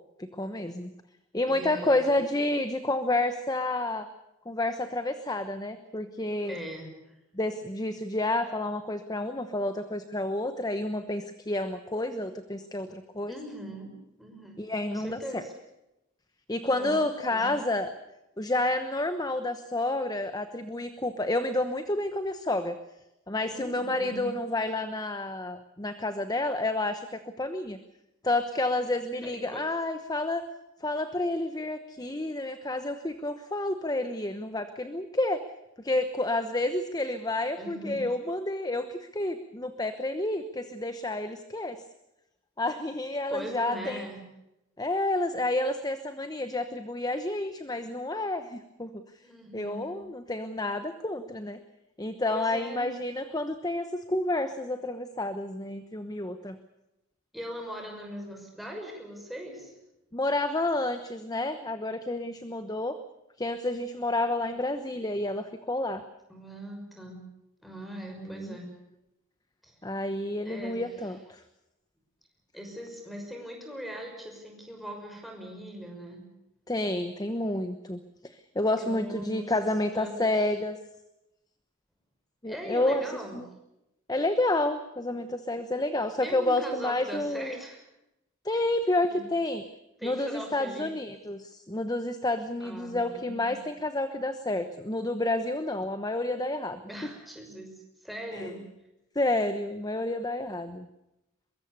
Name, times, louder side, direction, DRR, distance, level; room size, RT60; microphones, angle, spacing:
voice 1, 0.3-0.9 1.3-4.1 4.5-6.6 7.3-13.3 14.6-15.4 16.5-17.9 18.4-22.8 23.3-27.8 28.2-30.5 30.8-35.4 35.8-41.8 42.6-44.0 44.8-48.9 49.5-51.6 52.0-56.6 60.1-63.0 63.4-66.0 68.2-68.6 69.8-71.4 76.7-80.8 82.4-83.0 83.3-83.5 84.1-87.6 88.4-89.6 90.0-96.8 98.3-98.5 99.1-100.9, left 2 dB, 20° left, 10 dB, 1.0 m, -30 dB
voice 2, 1.5-2.1 6.5-7.2 13.3-13.9 14.2-15.5 16.7-17.6 23.5-24.3 29.2-29.6 37.6-38.0 43.3-44.2 49.2-50.1 52.3-52.9 57.3-59.7 66.3-67.2 67.6-68.7 69.6-69.7 70.4-71.1 72.5-76.2 78.8-80.5 82.5-83.4 86.2-87.8 88.5-88.6 89.1-89.3 90.0-91.0 92.6-93.6 96.9-97.7 98.0-98.6, equal, ahead, 1 dB, 6.1 m, -40 dB
23.0 x 23.0 x 6.8 m, 0.89 s
head